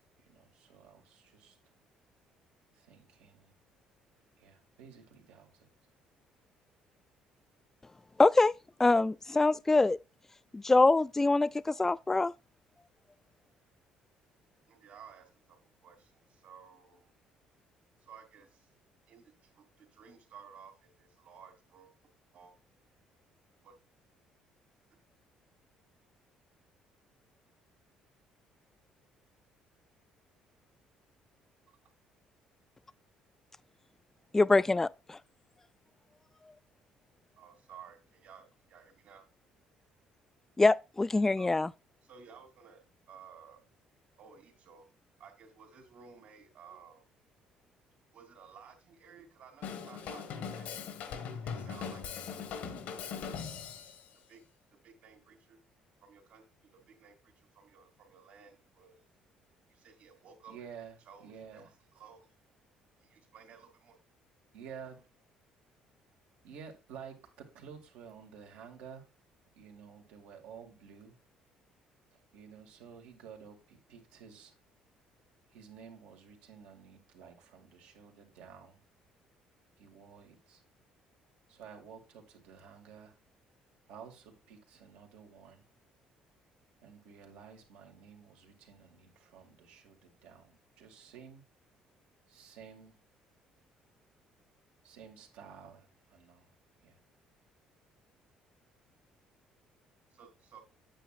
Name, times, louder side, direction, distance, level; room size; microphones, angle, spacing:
voice 1, 0.2-1.7 2.7-3.5 4.4-5.7 60.5-61.7 64.5-65.0 66.4-69.1 69.6-71.1 72.1-74.6 75.5-78.8 79.8-80.6 81.5-83.2 83.9-85.7 86.8-91.4 92.3-93.0 94.8-96.5 96.8-97.0, right 7 dB, 85° right, 2.2 m, -52 dB
voice 2, 8.2-8.5 8.8-10.0 10.5-12.3 34.3-35.2 40.6-41.7, left 3 dB, 15° left, 0.3 m, -24 dB
voice 3, 14.7-17.2 18.0-18.7 19.1-21.9 22.3-22.5 23.6-23.8 31.7-31.8 37.4-39.3 41.4-41.6 42.0-43.8 44.2-47.1 48.1-52.5 52.9-53.5 54.3-55.6 56.0-59.1 59.7-60.7 61.0-62.2 63.0-64.0 100.1-100.6, right 7 dB, 65° right, 2.9 m, -56 dB
Drum kit / Drum, 49.6-54.0, left 6 dB, 75° left, 1.5 m, -40 dB
8.9 x 7.5 x 2.4 m
supercardioid pair, 80°, 3 cm